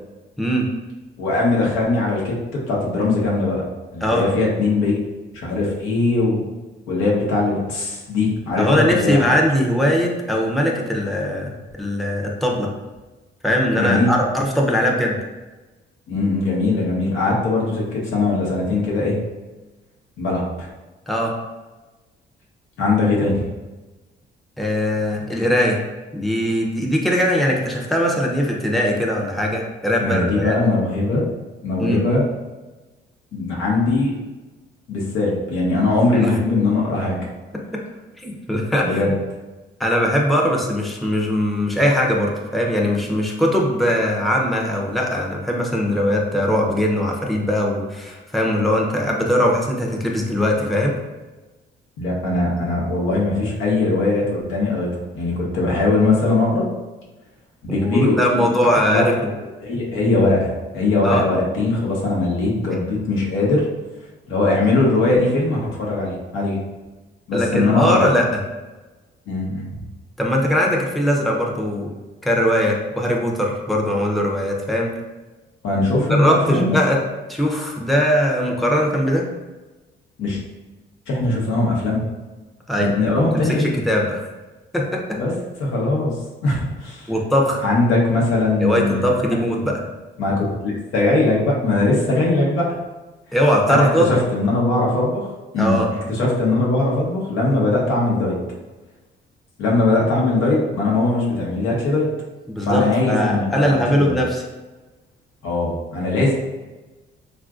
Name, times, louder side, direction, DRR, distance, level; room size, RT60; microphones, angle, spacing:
voice 1, 0.4-0.7 4.0-4.3 8.6-12.7 13.4-15.2 21.1-21.4 24.6-25.8 26.1-30.6 31.8-32.0 36.1-36.3 37.7-37.8 38.2-39.0 39.8-51.0 57.7-59.1 61.0-61.2 67.3-68.3 70.2-72.0 72.2-74.9 76.2-77.0 77.3-79.3 82.7-83.2 83.6-84.3 84.7-85.2 87.1-87.6 88.6-89.8 93.3-94.2 95.6-95.9 102.5-104.4, equal, ahead, -1 dB, 0.5 m, -20 dB
voice 2, 1.2-3.7 3.9-5.1 5.3-6.5 6.9-9.3 13.8-14.2 16.1-19.2 20.2-20.7 22.8-23.4 30.0-31.2 31.6-32.2 33.3-34.2 34.9-37.2 38.8-39.2 52.0-54.9 55.1-56.6 57.6-58.2 58.7-59.0 59.6-63.7 64.3-66.6 67.3-68.1 69.3-69.7 75.6-76.8 80.2-80.4 81.1-82.0 82.8-83.8 85.1-85.3 85.6-87.1 87.6-89.1 89.5-89.6 90.2-92.7 93.7-95.8 96.1-98.4 99.6-102.1 102.6-104.1 105.4-106.3, left 2 dB, 90° left, -4 dB, 0.8 m, -20 dB
3.6 x 2.5 x 2.4 m, 1.2 s
cardioid pair, 90°, 20 cm